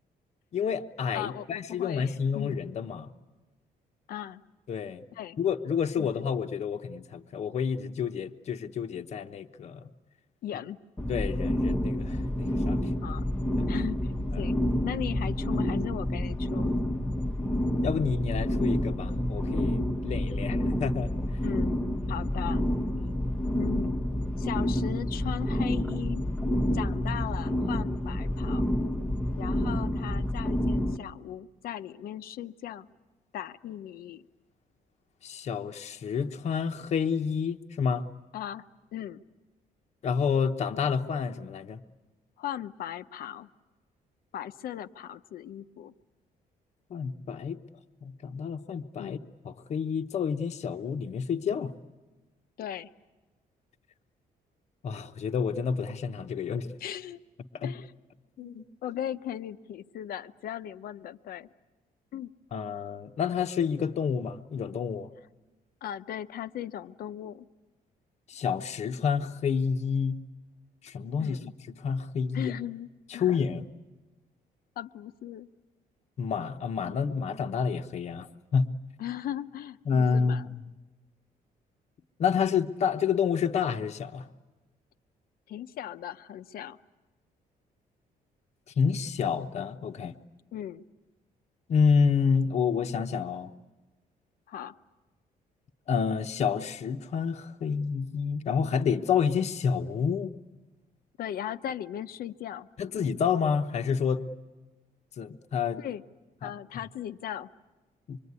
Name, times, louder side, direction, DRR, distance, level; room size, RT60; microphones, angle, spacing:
voice 1, 0.5-3.1 4.7-5.0 5.4-9.8 11.1-12.8 14.3-14.5 17.8-21.1 22.1-22.2 22.9-23.2 35.2-38.1 40.0-41.8 46.9-47.6 48.0-49.2 49.4-51.7 54.8-56.7 57.5-57.7 58.4-58.6 62.5-65.1 68.3-70.2 70.8-71.4 71.8-72.5 73.1-73.7 76.2-78.3 78.5-78.7 79.9-80.6 82.2-84.3 88.8-90.1 91.7-93.5 95.9-100.3 102.8-104.2 105.2-105.8 106.4-106.5 108.1-108.2, left 6 dB, 45° left, 6 dB, 1.0 m, -29 dB
voice 2, 1.1-2.6 4.1-4.4 5.1-5.4 6.0-6.3 10.4-10.8 13.0-13.3 13.7-14.0 14.4-14.6 14.8-16.7 21.4-21.8 22.1-22.7 23.6-23.9 24.4-26.2 26.7-28.7 29.4-32.9 33.3-34.2 38.3-38.7 38.9-39.2 42.4-43.5 44.3-45.9 49.0-49.2 52.6-52.9 56.8-57.2 57.6-57.9 58.8-61.5 62.1-62.3 65.8-67.4 71.2-71.5 72.3-73.4 74.8-75.5 79.0-80.5 85.5-86.8 90.5-90.8 94.5-94.7 101.2-102.7 105.8-106.0 106.4-107.5, left 11 dB, 70° left, 11 dB, 0.8 m, -38 dB
coolingvessel loop, 11.0-31.0, left 1 dB, 10° left, 1.0 m, -29 dB
25.5 x 24.0 x 9.6 m, 1.2 s
cardioid pair, 170°, 16 cm